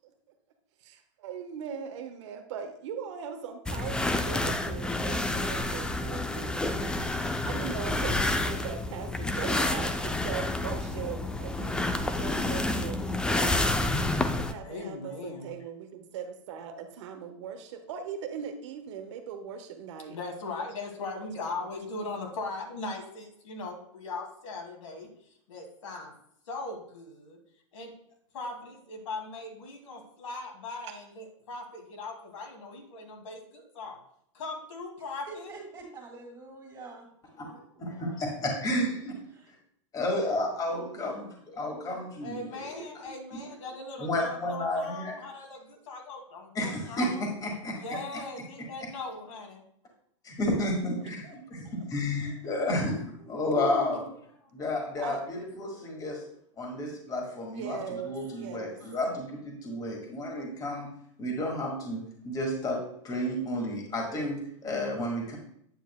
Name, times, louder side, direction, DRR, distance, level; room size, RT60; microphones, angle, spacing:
voice 1, 0.8-7.0 7.4-13.0 13.3-13.5 14.2-20.2 21.1-21.7 40.8-41.1 51.2-51.3 53.5-54.1 55.0-55.2 57.5-58.8, right 7 dB, 65° right, 6 dB, 1.2 m, -40 dB
sound 1, 3.7-14.5, left 2 dB, 5° left, 0.4 m, -29 dB
voice 2, 14.6-15.6 20.1-25.1 25.5-26.1 26.5-27.4 27.7-27.9 28.3-34.0 34.3-35.5 42.2-47.3 47.8-49.6, left 3 dB, 75° left, 2 dB, 2.3 m, -39 dB
voice 3, 35.3-37.5 39.3-39.5 42.4-43.1 43.6-43.7, right 3 dB, 25° right, -2 dB, 2.3 m, -46 dB
voice 4, 37.4-39.2 39.9-42.6 43.3-43.4 44.0-45.1 46.6-47.8 50.2-51.2 51.5-54.0 54.5-56.2 56.6-60.9 61.2-65.4, left 1 dB, 20° left, 0 dB, 1.9 m, -31 dB
9.1 x 7.3 x 2.2 m, 0.70 s
hypercardioid pair, 120°, 16 cm